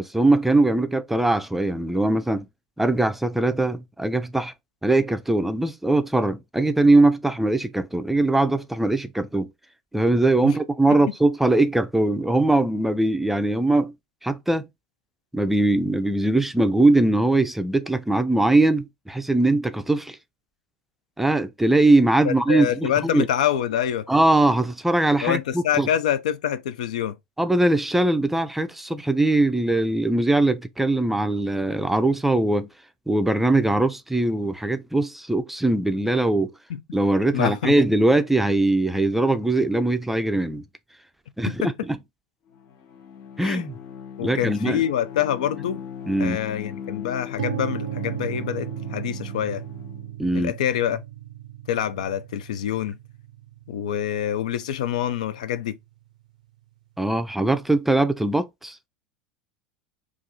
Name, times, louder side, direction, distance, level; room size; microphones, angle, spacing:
voice 1, 0.0-2.5 2.8-4.5 4.8-9.5 9.9-13.9 14.2-14.7 15.3-20.2 21.2-23.3 24.1-25.9 27.4-32.7 33.1-36.5 36.9-40.6 41.4-42.0 43.4-43.7 44.2-44.8 46.1-46.4 50.2-50.5 57.0-58.8, right 2 dB, 5° right, 0.4 m, -21 dB
voice 2, 22.3-24.1 25.2-27.2 36.7-36.8 37.3-37.8 41.5-41.9 43.4-43.7 44.2-45.8 46.2-49.6 50.3-51.0 51.7-53.0 53.7-55.8, left 10 dB, 70° left, 0.4 m, -26 dB
Bowed string instrument, 42.5-50.2, left 8 dB, 45° left, 0.8 m, -40 dB
sound 1, 47.4-55.3, right 11 dB, 80° right, 0.4 m, -36 dB
2.6 x 2.4 x 4.0 m
hypercardioid pair, 80°, 4 cm